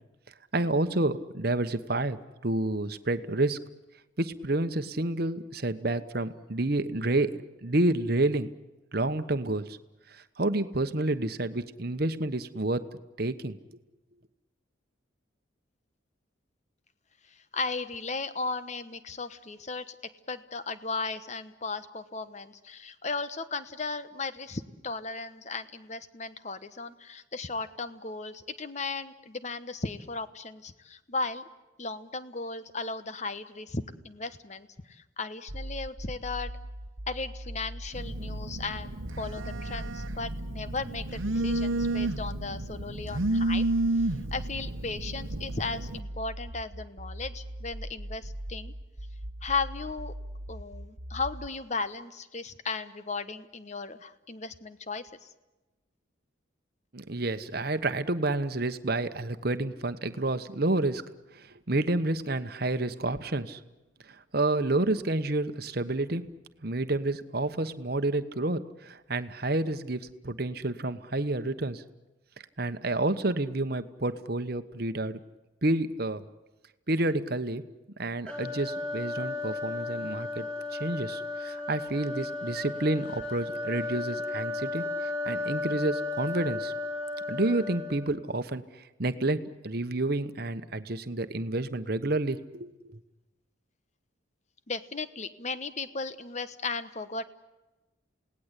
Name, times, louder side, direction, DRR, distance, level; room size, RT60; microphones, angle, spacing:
voice 1, 0.5-2.2 2.4-3.6 4.2-7.3 7.6-8.5 8.9-9.8 10.1-12.8 13.2-13.6 56.9-61.0 61.3-63.6 64.1-66.3 66.6-71.8 72.6-75.2 75.6-76.2 76.9-77.7 78.0-80.5 80.7-84.9 85.2-86.7 87.3-93.0, right 2 dB, 50° right, 10 dB, 1.1 m, -29 dB
voice 2, 17.3-20.0 20.3-31.4 31.8-36.5 37.1-43.6 44.0-48.7 49.4-50.1 50.5-55.3 94.7-97.2, left 4 dB, 35° left, 13 dB, 1.1 m, -36 dB
sound 1, 35.5-51.5, right 1 dB, 65° right, 1.4 m, -40 dB
Telephone, 37.9-46.0, right 2 dB, 80° right, 1.2 m, -31 dB
sound 2, 78.3-88.2, left 3 dB, 5° left, 4.1 m, -34 dB
28.5 x 18.5 x 8.3 m, 1.1 s
head